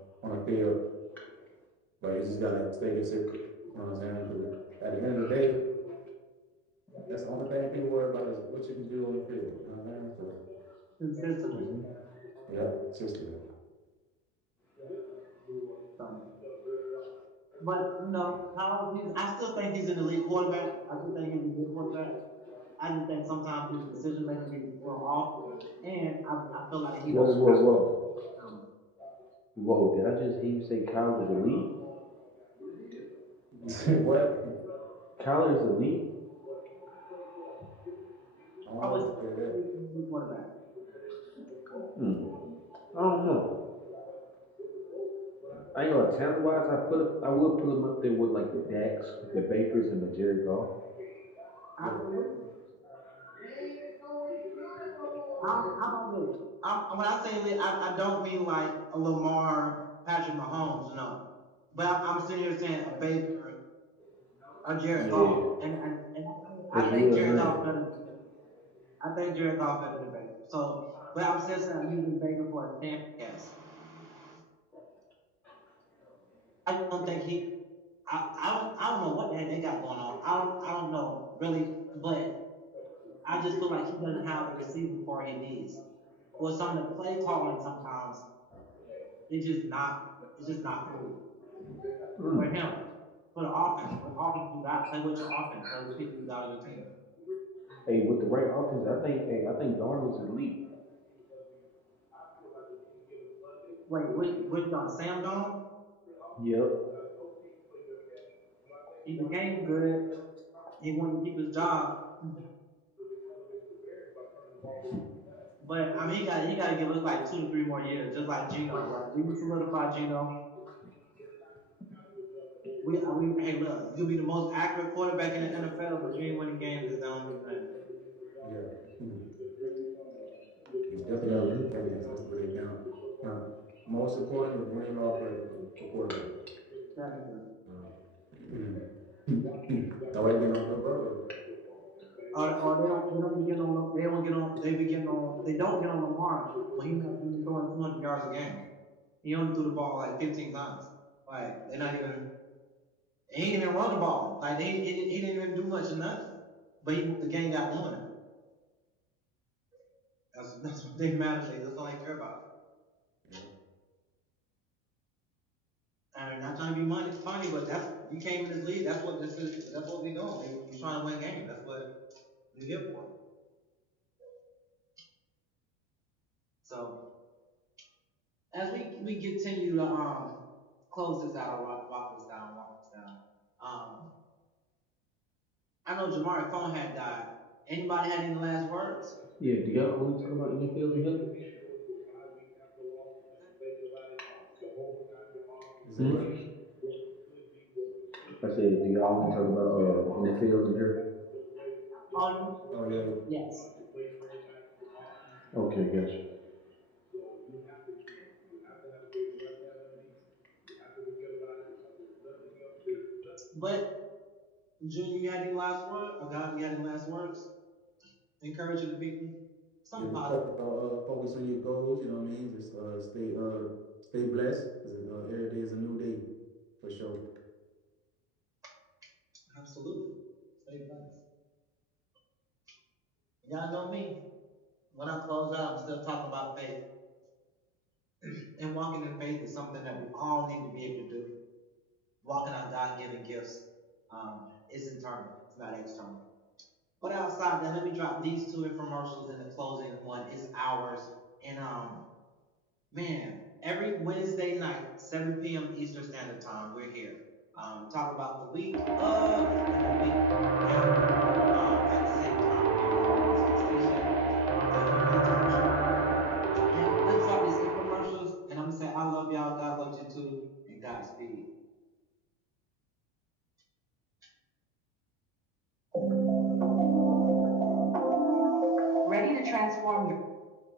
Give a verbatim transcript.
on a field, but you just gotta stay your secret. You know what I'm saying? At the end of the day, that's the only thing people worry about is what you can do on the field. You know what I'm saying? Consistently. Yeah, consistently. But no, how he's, I still think he's an elite quarterback. I still think he's a good quarterback. I just think sometimes his decision making is well off, and I, I feel like he. Whoa, whoa, whoa! Um, whoa! Did I just hear you say Kyler's elite? What? Kyler's elite? Oh, it's a good quarterback. Hmm. I don't know. I ain't gonna talent wise, I put up, I would put him up there with like the Dax, the Bakers, and the Jared Goff. I don't know. I, I don't know. I, when I say elite, I, I don't mean like a Lamar, Patrick Mahomes, no. But I'm, I'm sitting here saying a Baker, a Jared yeah. Goff, and, and, and I think Jared Goff better. I think Jared Goff better than Baker. So, but I'm still saying I'm using Baker for a stand guess. I don't think he. I, I don't. I don't know what the heck they got going on. I don't. I don't know really, but I just feel like he doesn't have the receiving core he needs. Or some of the play calling sometimes it's just not. It's just not cool mm. for him. For the offense, for the offense, you got to play with your offense. Play with people you got on your team. Hey, with the right offense, I think. Hey, I think Darnold's elite. Wait, which which one? Sam Darnold? Yep. He became good. He wanted to keep his job. But I mean, he got he got to give us like two to three more years, just like Geno. Like we solidify Geno. We, we hey look, you'll be the most accurate quarterback in the N F L, but you ain't winning games. Is the only thing. Yeah. It's definitely that's what they count. Uh, most important is winning off the quarterback. No way get on the road. Or, or they don't, they don't get on. They don't get on. They begin on. They don't get on Lamar. Well, he's not even throwing two hundred yards a game. He only threw the ball like fifteen times. Like they're not even. He didn't even run the ball. Like they, he, he didn't even do much of nothing. But he, the game got won. That's that's what they matter. That's all they care about. And not trying to be money, funny, but that's you came in this league. That's what this is. That's what we doing. We trying to win games. That's what we get for. So as we we continue to um close this out, walk, walk this down, walk this down. Um, I know Jamari Phone had died. Anybody had any last words? Yeah. Do y'all want to talk about N F L together? Hmm? I said, do y'all want to talk about uh, N F L in here? Um, oh, yeah. Yes. Okay, gotcha. But, Junior, you had any last words? Or God, you had any last words? Encouraging the people? Something positive. Uh, uh, focus on your goals, you know what I mean? Just uh, stay uh, stay blessed. Uh, every day is a new day, for sure. Absolutely. Stay blessed. Y'all know me. When I close out, I'm still talking about faith. And walking in faith is something that we all need to be able to do. Walking out God-given gifts um, is internal, it's not external. But outside that, let me drop these two infomercials in the closing. One is ours. And, um, man, every Wednesday night, seven p.m. Eastern Standard Time, we're here. Um, talk about the week of and the week after um, at the same time. And let's start these infomercials. And I'm going to say, I love y'all. God loves you too. And Godspeed. Ready to transform your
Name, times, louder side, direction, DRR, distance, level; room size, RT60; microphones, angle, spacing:
voice 1, 0.2-0.8 2.0-3.2 3.7-4.5 4.8-5.6 7.1-10.4 12.5-13.3 33.5-34.5 38.7-39.6 51.8-52.0 128.4-128.7 129.0-129.2 130.9-132.8 133.2-133.4 133.9-135.6 135.9-136.2 137.7-137.9 138.5-138.8 139.3-139.4 139.7-139.9 140.1-141.2 163.3-163.5 195.8-196.2 202.7-203.1 220.0-223.7 224.1-226.2 226.8-227.2, right 2 dB, 35° right, 1 dB, 0.8 m, -33 dB
voice 2, 6.9-7.4 8.5-8.6 10.3-10.6 11.2-11.3 11.5-12.0 12.5-12.7 14.8-15.0 15.5-15.7 16.4-17.0 17.5-17.8 20.3-20.5 20.9-21.4 21.8-22.2 22.5-22.6 24.3-24.4 25.5-25.6 27.1-27.9 28.2-28.4 29.0-29.1 29.6-32.0 32.6-33.1 33.6-33.9 34.7-34.8 35.2-36.0 36.4-38.0 40.9-41.4 41.7-43.5 43.9-44.2 44.6-45.1 45.4-50.7 51.0-51.8 52.8-55.7 62.9-63.0 64.4-64.6 65.0-65.4 66.6-67.5 74.7-74.8 75.5-75.6 80.1-80.2 82.7-82.8 83.3-83.4 83.7-84.5 86.3-86.4 87.1-87.4 88.5-89.0 91.5-92.8 95.2-95.3 97.3-97.4 97.7-100.5 101.3-101.4 102.1-102.6 103.1-103.8 106.1-107.3 107.7-108.2 108.7-108.8 109.2-109.3 110.5-110.7 112.4-112.5 113.8-114.2 114.6-115.0 115.3-115.4 115.9-116.1 118.2-118.3 118.7-118.8 121.2-121.5 122.3-122.8 125.5-126.4 126.8-127.8 128.3-128.5 129.4-130.3 130.7-131.6 132.0-132.1 133.0-133.4 135.8-135.9 136.2-136.3 136.7-136.8 137.8-137.9 138.8-138.9 141.2-141.8 142.2-142.9 145.4-145.5 189.4-192.3 192.8-193.1 193.6-195.7 196.0-196.2 196.8-196.9 197.3-197.4 197.8-197.9 198.1-201.0 201.3-201.7 202.1-202.2 202.9-203.0 203.9-204.6 204.9-206.2 207.1-207.6 208.7-209.9 211.2-211.6 212.0-212.3 212.6-213.4, equal, 5° left, -3 dB, 0.3 m, -32 dB
voice 3, 11.0-11.7 16.0-16.2 17.6-22.1 22.8-25.3 25.8-27.6 28.4-28.6 38.8-39.0 39.5-40.5 51.8-52.5 55.4-56.3 56.6-59.7 60.1-61.2 61.7-63.5 64.6-68.0 69.0-70.8 71.1-74.4 76.7-77.4 78.1-82.3 83.2-85.7 86.4-88.2 89.3-89.9 90.4-91.1 92.4-92.7 93.4-96.8 99.0-99.1 103.9-105.6 109.0-110.0 110.8-111.9 112.2-112.3 115.6-120.4 122.8-127.7 137.0-137.4 142.3-146.4 146.7-148.6 149.2-150.8 151.3-152.2 153.3-156.3 156.8-158.0 160.3-162.4 163.3-163.4 166.1-171.9 172.5-173.1 174.2-174.3 176.7-177.0 178.5-180.3 180.9-183.1 183.6-184.0 185.9-187.2 187.7-189.1 198.8-200.0 202.1-202.5 203.3-203.6 213.5-213.9 214.8-217.4 218.4-219.3 219.9-220.3 229.5-230.1 230.7-231.0 233.4-234.1 234.9-236.7 238.2-241.3 242.2-243.6 244.1-244.4 244.7-246.2 247.0-251.1 251.4-252.0 252.9-253.3 253.6-257.2 257.5-260.1 260.6-260.8 261.5-264.1 264.7-265.7 266.7-270.3 270.7-271.4 275.9-280.1, right 2 dB, 10° right, -2 dB, 1.1 m, -33 dB
sound 1, 258.7-268.1, right 3 dB, 80° right, 0.7 m, -27 dB
3.7 x 2.8 x 2.4 m, 1.3 s
supercardioid pair, 110°, 31 cm